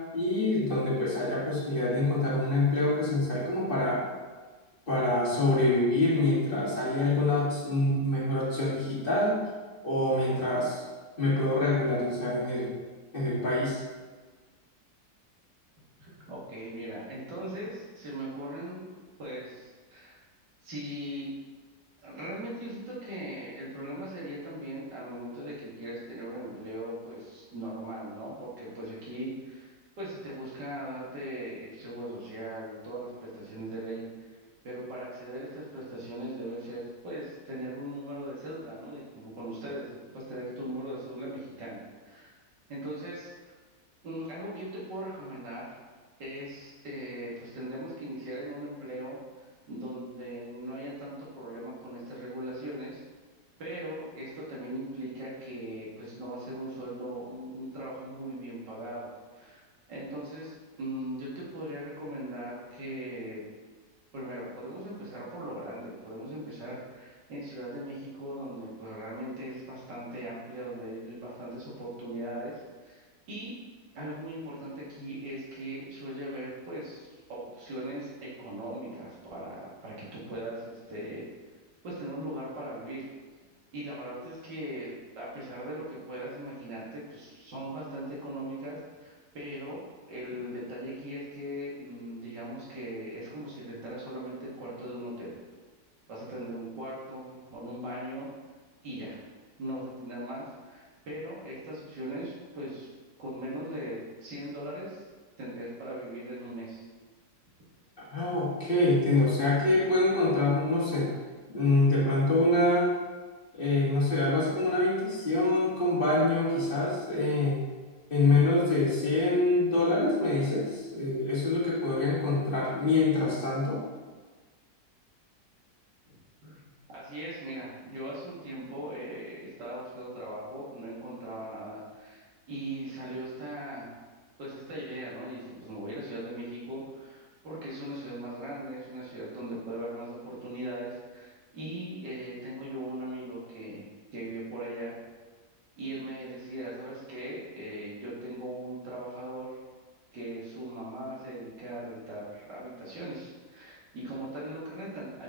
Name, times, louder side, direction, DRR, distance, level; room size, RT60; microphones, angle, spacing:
voice 1, 0.1-4.0 4.9-9.4 9.8-10.8 11.2-12.7 13.1-13.8 108.1-111.1 111.5-112.9 113.5-117.6 118.1-123.8, left 2 dB, 30° left, -7 dB, 1.8 m, -26 dB
voice 2, 16.0-18.8 19.2-20.2 20.6-21.3 22.0-34.4 34.6-42.3 42.7-43.5 44.0-45.8 46.2-53.0 53.6-59.1 59.3-59.6 59.9-63.4 64.1-73.6 73.9-81.3 81.8-83.1 83.7-89.8 90.1-95.4 96.1-98.3 98.8-99.2 99.6-102.9 103.2-105.0 105.4-106.8 126.1-126.2 126.4-126.6 126.9-132.2 132.5-133.9 134.4-143.8 144.1-144.9 145.8-149.6 150.1-155.2, right 1 dB, 80° right, -6 dB, 2.4 m, -39 dB
6.6 x 4.2 x 3.6 m, 1.4 s
omnidirectional pair, 1.8 m